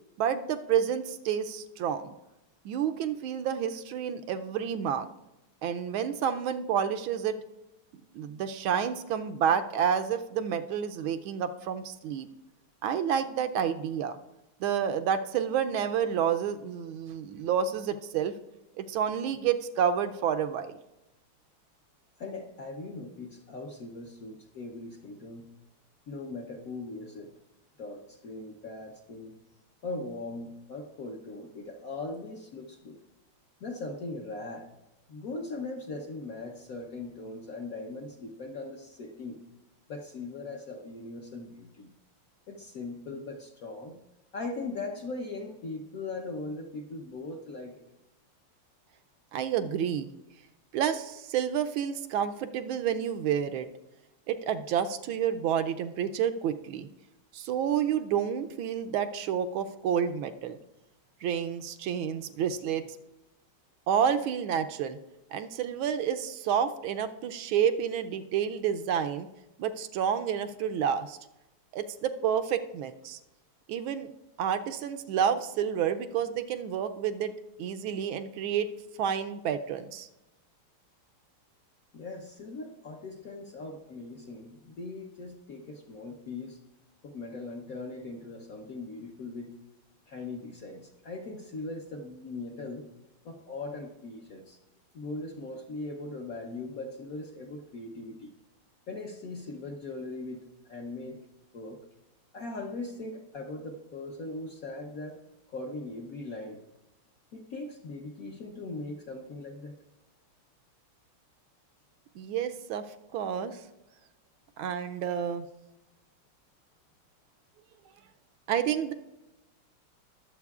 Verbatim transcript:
but the present stays strong. You can feel the history in every mark, and when someone polishes it, the shines come back as if the metal is waking up from sleep. I like that idea. The that silver never loses loses itself. It's only gets covered for a while. And have you noticed how silver suits every skin tone? No matter who wears it, dark skin, fair skin, or warm or cold tone, it always looks good. That's something rare. Gold sometimes doesn't match certain tones, and diamonds depend on the setting, but silver has a universal beauty. It's simple but strong. I think that's why young people and older people both like it. I agree. Plus, silver feels comfortable when you wear it. It adjusts to your body temperature quickly, so you don't feel that shock of cold metal. Rings, chains, bracelets all feel natural, and silver is soft enough to shape in a detailed design but strong enough to last. It's the perfect mix. Even artisans love silver because they can work with it easily and create fine patterns. Yeah, silver artisans are amazing. They just take a small piece of metal and turn it into a something beautiful with tiny designs. I think silver is the metal of art and patience. Gold is mostly about a value, but silver is about creativity. When I see silver jewelry with handmade work, I always think about the person who sat there carving every line. It takes dedication to make something like that. Yes, of course. And uh, I think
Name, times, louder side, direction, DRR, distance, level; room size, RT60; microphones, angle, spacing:
voice 1, 0.2-2.1 2.6-5.1 5.6-7.4 8.1-12.3 12.8-14.1 14.6-18.3 18.8-20.8 49.3-50.1 50.7-53.7 54.3-56.9 57.3-60.6 61.2-62.8 63.9-65.0 65.3-69.3 69.6-71.2 71.7-73.2 73.7-74.1 74.4-77.3 77.6-78.7 79.0-80.1 112.2-112.8 113.1-113.6 114.6-115.4 118.5-118.9, right 8 dB, 75° right, 8 dB, 1.3 m, -29 dB
voice 2, 22.2-25.5 26.1-27.3 27.8-29.3 29.8-33.0 33.6-34.7 35.1-39.4 39.9-41.9 42.5-44.0 44.3-47.8 81.9-86.6 87.0-89.5 90.1-92.9 93.2-94.6 94.9-98.3 98.9-101.2 101.5-101.8 102.3-105.2 105.5-106.6 107.3-109.7, left 2 dB, 55° left, 1 dB, 1.0 m, -40 dB
22.5 x 7.5 x 2.4 m, 0.97 s
omnidirectional pair, 2.4 m